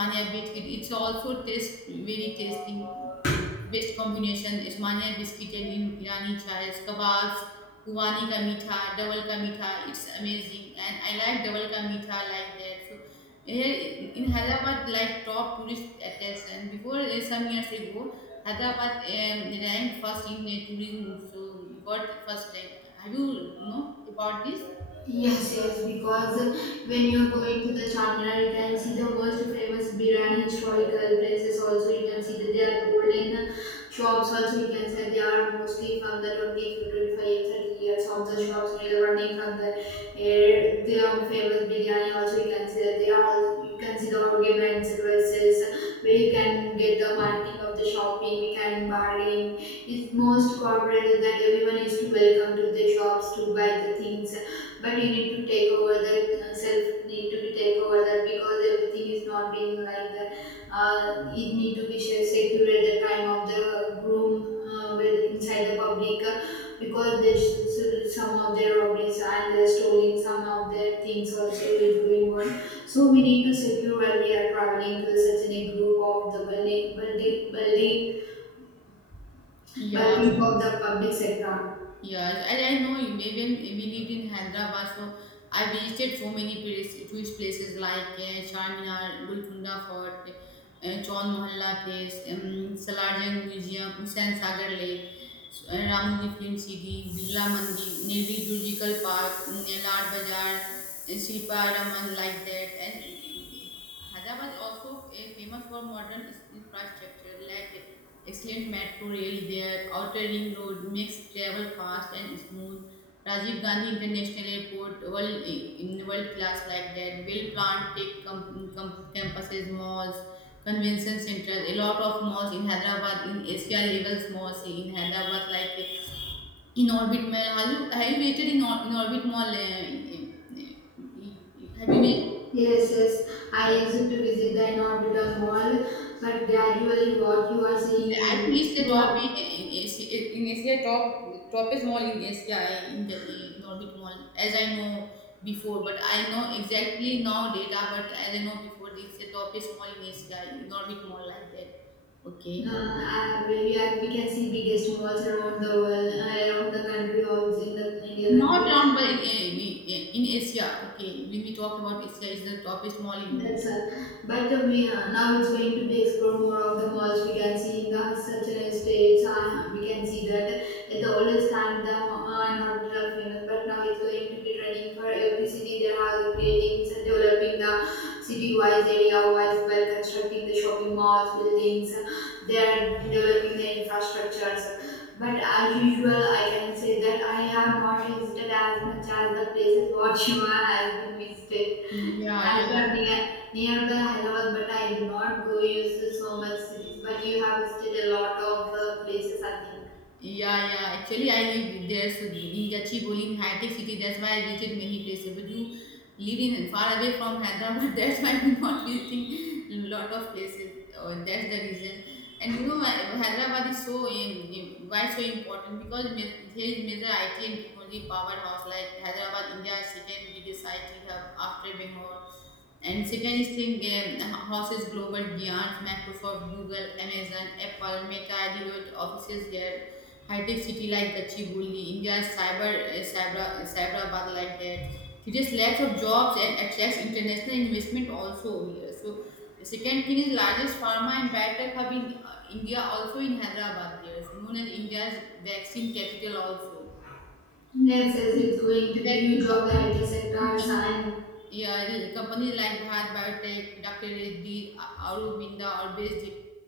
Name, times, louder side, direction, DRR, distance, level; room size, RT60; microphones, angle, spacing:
voice 1, 0.0-3.4 3.7-7.5 7.9-12.8 13.2-24.6 32.5-32.6 38.2-38.6 79.8-80.4 82.0-106.9 107.2-107.8 108.3-112.8 113.3-126.5 126.8-132.2 133.6-133.8 138.1-145.0 145.4-151.7 152.2-152.7 158.3-163.6 191.9-192.8 196.3-196.4 196.8-197.2 200.2-222.4 222.8-246.9 248.3-248.5 249.0-249.9 250.4-250.8 251.5-256.3, left 1 dB, 25° left, 2 dB, 1.0 m, -31 dB
voice 2, 2.4-3.3 5.6-5.7 9.7-9.8 16.0-16.1 18.3-18.4 21.0-21.1 23.6-23.8 24.6-24.7 25.1-78.0 79.7-81.6 119.2-119.3 121.5-121.6 131.9-132.1 132.5-139.1 143.1-143.4 152.6-158.3 158.6-158.7 163.3-192.1 192.4-199.8 212.5-212.6 247.0-247.2 247.7-251.1, left 1 dB, 60° left, -7 dB, 2.4 m, -25 dB
12.5 x 4.9 x 4.8 m, 1.2 s
head